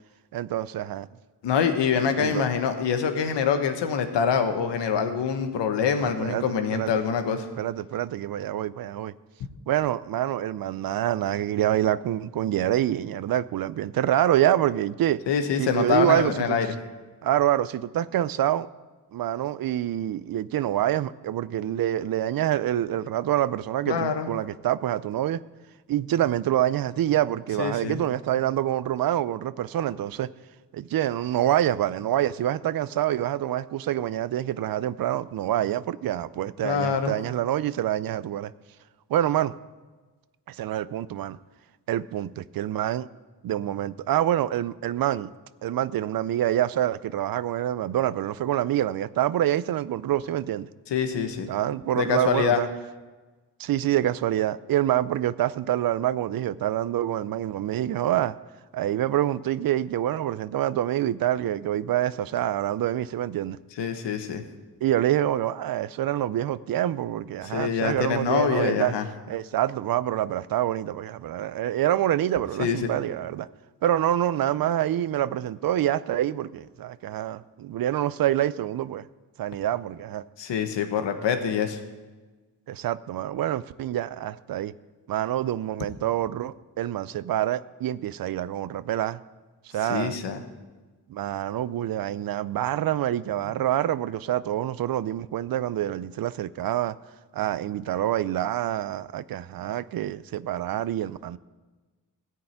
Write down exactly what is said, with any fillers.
Entonces, ajá. No, y, y ven acá, me Entonces, imagino, ¿y eso qué generó que él se molestara o, o generó algún problema, algún espérate, inconveniente, espérate, alguna cosa? espérate, espérate, que para allá voy, para allá voy. Bueno, mano, el man nada, nada que quería bailar con, con Yera y mierda, culo, ambiente raro ya, porque, che, Sí, sí, si se yo digo notaba en algo, el, si en el tú, aire. aro, aro, si tú estás cansado, mano, y, y es que no vayas, ma- porque le, le dañas el, el- el rato a la persona que tú, con la que Claro. estás, pues a tu novia, y che, también te lo dañas a ti ya, porque Sí, vas a ver que tu novia sí. está bailando con otro man o con otra persona, entonces, eche, no, no vayas, vale, no vayas. Si vas a estar cansado y vas a tomar excusa de que mañana tienes que trabajar temprano, no vayas, porque ah, pues te dañas, te dañas la Claro. noche y se la dañas a tu pareja. Bueno, mano, ese no es el punto, mano. El punto es que el man, de un momento. Ah, bueno, el, el man, el man tiene una amiga allá, o sea, la que trabaja con él en McDonald's, pero él no fue con la amiga, la amiga estaba por allá y se lo encontró, ¿sí me entiendes? Sí, sí, sí. Estaban por De otro lado, bueno, ta- casualidad. sí, sí, de casualidad. Y el man, porque yo estaba sentado al lado del man, como te dije, yo estaba hablando con el man y el man me dije, joda, ahí me preguntó y que, y que bueno, preséntame a tu amigo y tal, que, que voy para esa, o sea, hablando de mí, ¿sí me entiendes? Sí, sí, sí. Y yo le dije como que, ah, eso eran los viejos tiempos, porque, ajá, tú Sí, sabes ya que uno tiene no tiene novia novia y y tal. ajá. Exacto, pues, ah, pero la pela estaba bonita, porque la pela era, era morenita, pero era Sí, sí. simpática, la verdad. Pero no, no, nada más ahí me la presentó y ya está ahí, porque, sabes que, ajá, primero no sé y segundo, pues, sanidad, porque, ajá. Sí, sí, por respeto y eso. Exacto, mano. Bueno, en fin, ya hasta ahí. Mano, de un momento a otro, el man se para y empieza a ir a con otra pelada. O Sí, sea, sa. mano, cule, vaina, barra, marica, barra, barra, porque, o sea, todos nosotros nos dimos cuenta cuando Geraldine se le acercaba a invitarlo a bailar, a que, ajá, que se parara y el man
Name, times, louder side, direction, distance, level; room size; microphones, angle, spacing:
voice 1, 0.3-1.1 2.2-2.4 6.0-6.9 7.6-9.1 9.7-15.2 15.6-16.6 17.2-18.7 19.1-25.4 25.9-30.3 30.7-38.5 39.1-39.5 40.5-41.4 41.9-43.1 43.4-45.3 45.6-50.7 51.5-52.7 53.6-58.4 58.7-63.6 64.8-68.9 69.3-73.5 73.8-79.1 79.4-80.2 82.7-84.7 85.1-89.2 89.7-90.2 91.1-97.0 97.3-101.4, right 12 dB, 60° right, 0.5 m, -26 dB
voice 2, 1.4-7.4 15.3-16.7 23.9-24.3 27.6-28.0 36.6-37.2 50.9-51.5 52.0-52.6 63.8-64.4 67.5-69.0 72.6-72.9 80.4-81.8 89.9-90.4, left 7 dB, 85° left, 1.2 m, -25 dB
14.0 x 4.8 x 8.8 m
cardioid pair, 90°, 41 cm